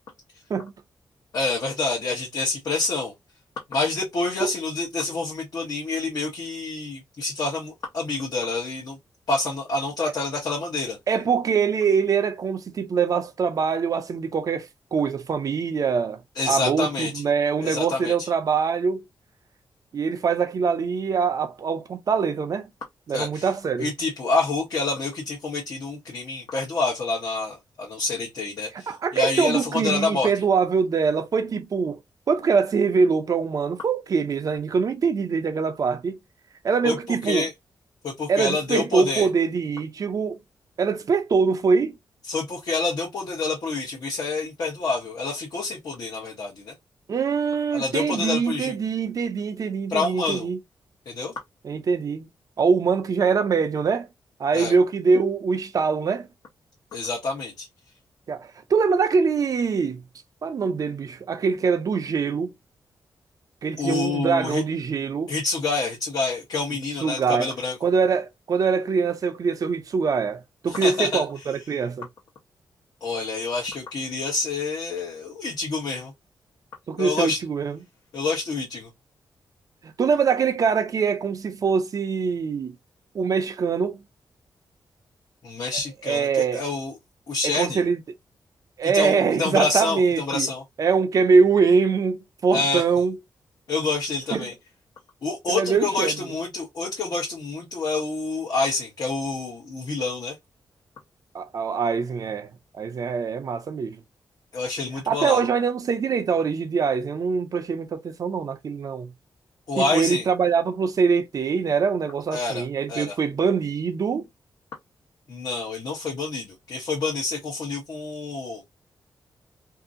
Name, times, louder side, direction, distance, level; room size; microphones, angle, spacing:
voice 1, 1.3-3.1 3.7-9.0 9.3-11.0 16.4-17.1 17.6-18.3 23.1-23.5 23.8-30.3 36.8-37.0 37.2-37.5 38.0-39.3 42.3-46.7 47.7-48.7 49.9-50.5 51.1-51.3 54.5-54.7 56.9-57.7 63.8-64.6 65.3-67.8 70.7-71.2 73.0-76.1 77.0-77.4 78.1-78.9 85.4-86.9 87.3-87.8 88.8-90.6 92.5-92.8 93.7-94.5 95.2-100.3 104.5-105.4 109.7-110.2 112.3-113.2 115.3-118.6, left 3 dB, 55° left, 0.9 m, -27 dB
voice 2, 11.1-16.2 16.5-19.0 19.9-22.7 23.1-23.9 28.7-32.0 32.3-36.2 36.6-37.5 38.3-40.4 40.8-42.0 47.1-50.6 51.6-52.3 52.6-54.1 54.4-56.3 58.3-60.0 60.4-62.5 63.6-65.3 67.0-67.5 67.8-72.1 76.9-77.8 80.0-82.8 83.1-84.0 86.1-86.6 87.4-88.0 88.8-90.5 90.8-93.2 94.3-94.5 95.5-96.2 101.3-102.5 102.8-104.0 105.1-109.1 109.8-114.2, right 5 dB, 50° right, 0.5 m, -23 dB
2.7 x 2.6 x 2.5 m
wide cardioid pair, 130°, 8 cm